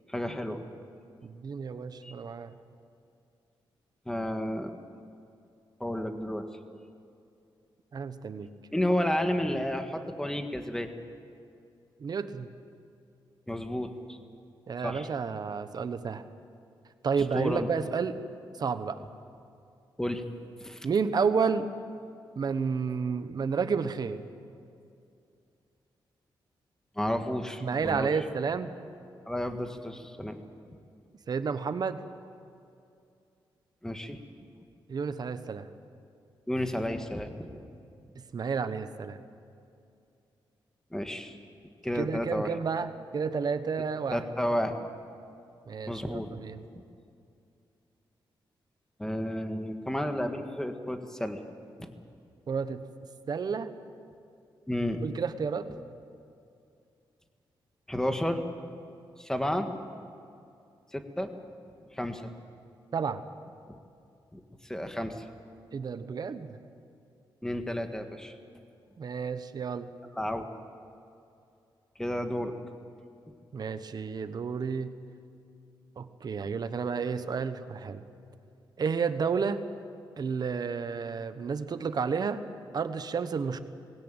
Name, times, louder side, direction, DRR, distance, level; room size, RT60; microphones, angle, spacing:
voice 1, 0.1-0.7 2.0-2.1 4.1-4.7 5.8-6.5 8.7-10.9 13.5-14.2 14.8-15.1 17.3-17.7 20.0-20.2 20.6-20.9 27.0-28.1 29.3-30.4 33.8-34.2 36.5-37.5 40.9-41.3 41.8-42.5 44.1-44.7 45.9-46.3 49.0-51.4 51.8-51.9 54.7-55.0 57.9-58.4 59.2-59.7 60.9-61.3 61.9-62.2 63.7-63.8 64.3-64.4 64.7-65.3 67.4-68.3 70.1-70.5 72.0-72.5, left 1 dB, 5° left, 6 dB, 1.7 m, -31 dB
voice 2, 1.2-2.5 7.9-8.5 12.0-12.5 14.7-16.2 17.0-18.2 18.6-19.0 20.8-21.7 22.4-24.2 27.6-28.7 31.3-32.0 34.9-35.7 38.1-39.2 41.9-44.2 45.7-46.6 52.5-52.8 53.3-53.7 55.0-55.7 62.9-63.2 65.7-66.6 69.0-69.9 73.5-74.9 76.0-78.0 78.8-79.6 80.2-82.4 82.7-83.6, right 5 dB, 50° right, 11 dB, 1.2 m, -31 dB
20.5 x 17.0 x 9.1 m, 2.5 s
cardioid pair, 105°, 9 cm